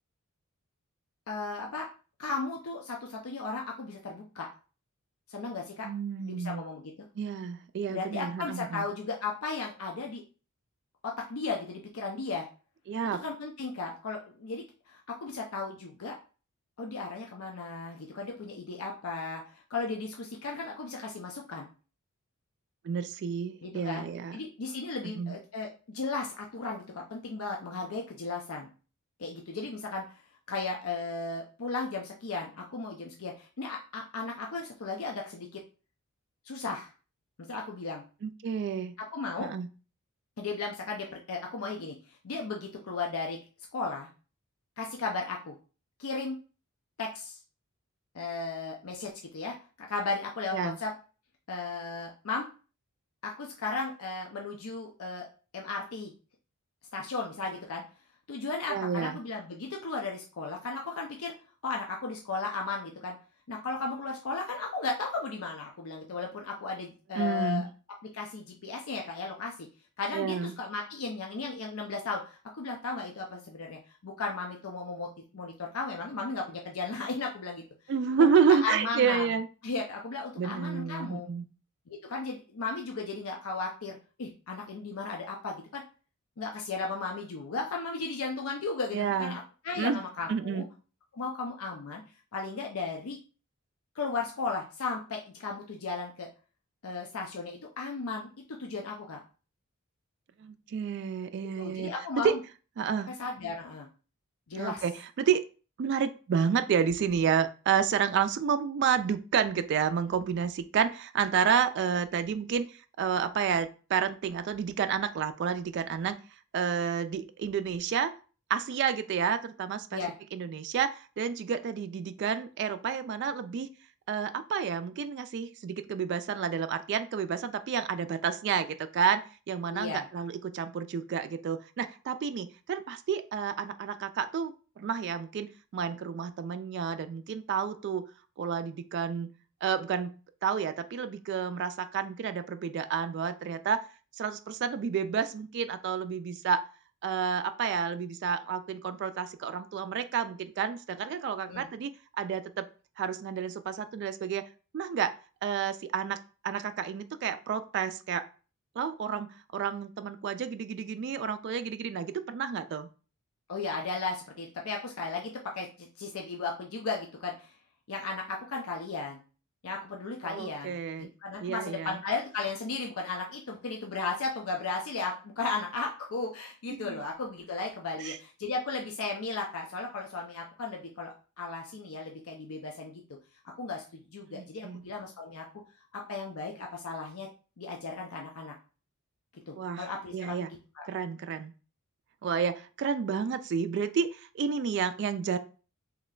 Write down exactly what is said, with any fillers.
Eee, apa, "Kamu tuh satu-satunya orang aku bisa terbuka." Seneng nggak sih, Kak, dia bisa Mmm, ngomong begitu? iya iya, Berarti benar, aku kan heeh bisa heeh. tahu juga apa yang ada di otak dia gitu, di pikiran dia. Itu Iyap. kan penting, Kak, kalau jadi aku bisa tahu juga, oh dia arahnya ke mana gitu kan, dia punya ide apa. Kalau didiskusikan kan aku bisa kasih masukan. Bener sih, Gitu iya kan. iya. Jadi di sini lebih, Mhm. eee eee, jelas aturan gitu, Kak, penting banget menghargai kejelasan, kayak gitu. Jadi misalkan kayak, eee, pulang jam sekian, aku mau jam sekian. Ini a a anak aku yang satu lagi agak sedikit susah, misal aku bilang, Oke, "Aku mau," heeh. dia bilang misalkan dia per eee, aku maunya gini, dia begitu keluar dari sekolah, kasih kabar aku, kirim teks, eee, message gitu ya, ka kabarin aku lewat Iya. WhatsApp, eee, "Mom, aku sekarang, eee, menuju, eee, M-R-T stasiun," misalnya gitu kan. Tujuannya Iya apa? Karena aku iya. bilang, begitu keluar dari sekolah kan aku kan pikir, "Oh anak aku di sekolah aman," gitu kan. "Nah kalau kamu keluar sekolah kan aku nggak tahu kamu di mana," aku bilang gitu. Walaupun aku ada, eee, Mmm. aplikasi G-P-S-nya ya, Kak, ya, lokasi. Kadang dia tuh Iya. suka matiin yang ini yang yang enam belas tahun. Aku bilang, "Tahu nggak itu apa sebenarnya? Bukan mami tuh mau memoti monitor kamu, emangnya mami nggak punya kerjaan lain?" Aku bilang gitu. "Untuk Iya iya. keamanan," iya, aku bilang, "untuk keamanan Bener, kamu." mhm. Gitu kan, jad mami juga jadi nggak khawatir, "Ih anak ini di mana, ada apa?" Gitu kan. Nggak kasihan sama mami juga, kan mami jadi jantungan juga gitu. Iya, Karena aku sayang mmm, sama kamu, mhm. aku mau kamu aman, paling nggak dari keluar sekolah sampai kamu tuh jalan ke, eee, stasiunnya itu aman, itu tujuan aku, Kak. Oke, iya Gitu, iya jadi iya. aku Berarti mau heeh. mereka sadar heeh, jelas. Oke, berarti menarik banget ya di sini ya, eee, secara nggak langsung memadukan gitu ya, mengkombinasikan antara, eee, tadi mungkin, eee, apa ya, parenting atau didikan anak lah, pola didikan anak, eee, di Indonesia, Asia gitu ya, terutama Iya. spesifik Indonesia, dan juga tadi didikan Eropa yang mana lebih, eee, apa ya, mungkin ngasih sedikit kebebasan lah, dalam artian kebebasan tapi yang ada batasnya gitu kan, yang mana nggak Iya. terlalu ikut campur juga gitu. Nah tapi nih, kan pasti, eee, anak-anak Kakak tuh pernah ya mungkin main ke rumah temennya dan mungkin tahu tuh pola didikan eee, bukan tahu ya, tapi lebih ke merasakan mungkin ada perbedaan bahwa ternyata seratus persen lebih bebas mungkin atau lebih bisa, eee, apa ya, lebih bisa ngelakuin konfrontasi ke orang tua mereka mungkin kan. Sedangkan kan kalau Kakak kan Mmm. tadi ada tetep harus ngandelin sopan santun dan lain sebagainya. Pernah nggak, eee, si anak anak Kakak ini tuh kayak protes, kayak, "Lah orang orang temenku aja gini gini gini, orang tuanya gini gini." Nah gitu pernah nggak tuh? Oh ya adalah seperti itu, tapi aku sekali lagi tuh pakai si sistem ibu aku juga gitu kan, yang anak aku kan kalian, yang aku peduli Oke, kalian, gitu kan. Nanti iya masa depan iya. kalian tuh kalian sendiri bukan anak itu, mungkin itu berhasil atau nggak berhasil ya bukan anak aku, gitu loh. Aku begitu lagi ke balinya. Jadi aku lebih semi lah, Kak, soalnya kalau suami aku kan lebih kalau ala sini ya, lebih kayak dibebasin gitu, aku nggak setuju juga. Jadi aku Oke. bilang sama suami aku, "Apa yang baik, apa salahnya diajarkan ke anak-anak?" Gitu, Wah, kalau a iya prinsip aku iya, gitu, Kak. keren keren. Wah ya, keren banget sih, berarti ini nih yang yang ja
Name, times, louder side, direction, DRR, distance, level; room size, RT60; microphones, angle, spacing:
voice 1, 1.3-1.9 2.2-4.5 5.3-5.9 6.2-7.1 7.9-10.2 11.0-12.5 13.2-16.1 16.8-21.7 23.6-24.0 24.3-28.7 29.2-30.2 30.5-35.6 36.5-36.9 37.4-38.0 39.0-39.5 40.4-43.4 43.7-44.1 44.8-45.6 46.0-46.4 47.0-47.4 48.1-50.9 51.5-52.5 53.2-55.3 55.5-56.1 56.9-57.8 58.3-61.3 61.6-63.2 63.5-67.7 68.1-69.7 70.0-77.6 78.2-78.3 78.6-79.3 79.6-81.3 81.9-85.8 86.4-90.6 91.1-92.0 92.3-93.2 94.0-96.3 96.8-99.2 101.6-102.4 103.1-103.9 104.5-104.8 119.9-120.1 129.7-130.0 151.5-151.7 163.5-167.5 167.9-169.2 169.6-183.0 183.6-185.4 185.9-187.3 187.6-188.5 189.5-190.5 190.7-190.9, left 4 dB, 85° left, 1 dB, 0.6 m, -35 dB
voice 2, 5.8-6.6 7.2-8.8 12.9-13.2 22.8-24.4 25.0-25.4 38.2-38.9 39.4-39.7 50.5-50.8 58.7-59.2 67.2-67.7 70.1-70.6 77.9-79.5 80.4-81.5 88.9-89.4 89.8-90.0 90.3-90.7 100.4-102.4 102.8-103.1 104.5-105.4 105.8-116.2 116.5-118.1 118.5-120.0 120.3-123.7 124.1-138.0 138.4-139.3 139.6-140.1 140.4-143.8 144.2-146.6 147.0-151.9 152.2-152.7 153.0-154.5 154.7-155.1 155.4-156.2 156.4-158.3 158.8-162.9 170.2-171.1 171.4-172.0 176.7-177.0 178.0-178.2 184.3-184.8 189.6-189.9 190.1-190.5 190.8-191.5 192.2-195.4, right 7 dB, 55° right, 10 dB, 0.3 m, -30 dB
3.2 x 2.9 x 3.7 m, 0.36 s
head